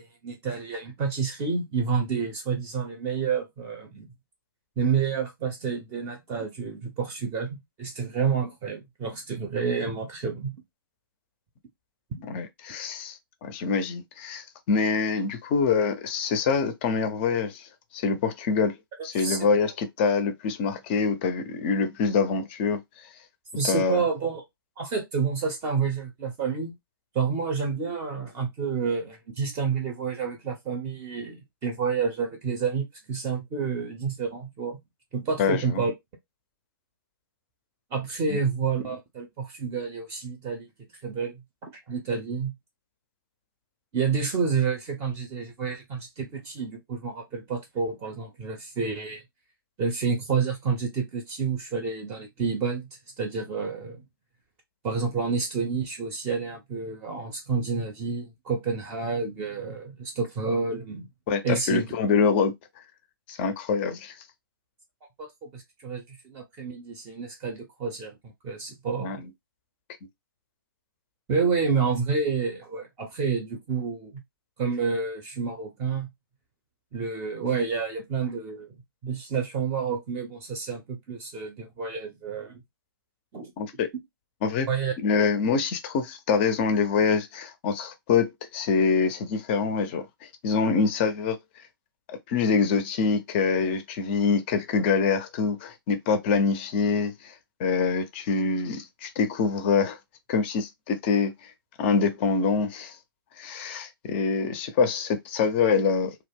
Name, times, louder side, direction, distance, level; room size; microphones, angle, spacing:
voice 1, 0.0-4.1 4.8-10.5 19.2-19.7 23.6-24.4 24.8-26.7 27.1-34.8 35.1-35.9 37.9-40.7 41.0-42.5 43.9-49.2 49.8-52.9 53.2-54.0 54.8-61.1 61.4-61.9 65.2-69.2 71.3-74.2 74.6-76.1 76.9-78.7 79.0-82.6 83.3-83.5 84.7-84.9, right 5 dB, 20° right, 0.6 m, -29 dB
voice 2, 12.2-18.8 19.0-23.1 23.6-24.0 35.4-35.8 38.3-38.4 61.3-62.5 63.3-64.1 69.0-69.3 83.6-83.9 84.4-84.7 85.0-91.6 92.1-97.3 97.6-100.0 100.3-101.5 101.8-103.0 103.4-106.2, left 5 dB, 30° left, 0.5 m, -25 dB
2.3 x 2.0 x 3.4 m
hypercardioid pair, 140°, 12 cm